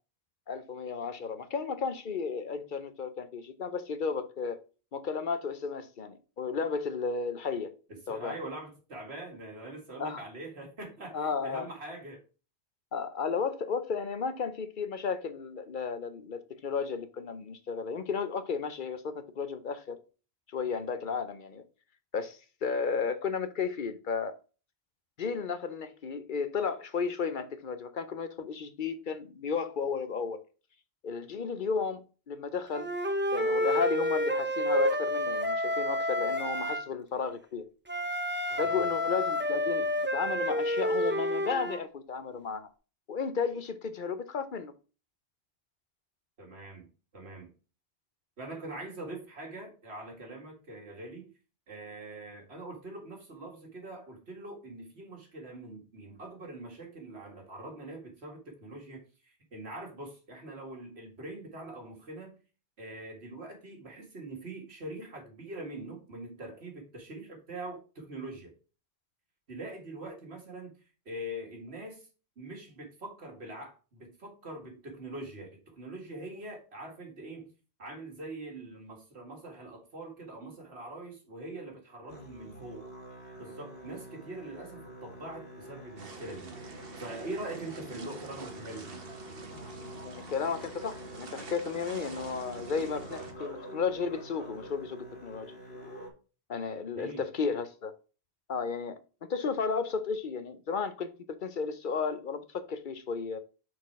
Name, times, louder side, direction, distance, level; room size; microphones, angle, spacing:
voice 1, 0.5-4.6 4.9-7.7 8.1-8.4 10.0-10.2 11.1-11.7 12.9-20.0 20.5-21.6 22.1-24.4 25.2-30.4 31.0-32.9 33.3-37.7 38.6-42.7 43.1-44.7 90.0-95.5 96.5-97.9 98.5-103.4, left 5 dB, 55° left, 0.8 m, -33 dB
voice 2, 8.1-12.2 38.5-38.9 42.3-42.4 46.4-46.9 47.1-47.5 48.4-51.3 51.7-62.4 62.8-68.5 69.5-70.8 71.1-72.1 72.4-77.5 77.8-82.9 83.3-86.6 87.0-89.0 96.9-97.3, right 2 dB, 85° right, 2.3 m, -43 dB
Wind instrument woodwind instrument, 32.7-36.9 37.9-41.8, left 1 dB, 15° right, 0.4 m, -29 dB
Musical instrument, 82.1-96.1, equal, 75° left, 2.1 m, -47 dB
sound 1, 86.0-93.3, right 3 dB, 65° right, 1.3 m, -46 dB
6.0 x 4.4 x 4.7 m
omnidirectional pair, 1.1 m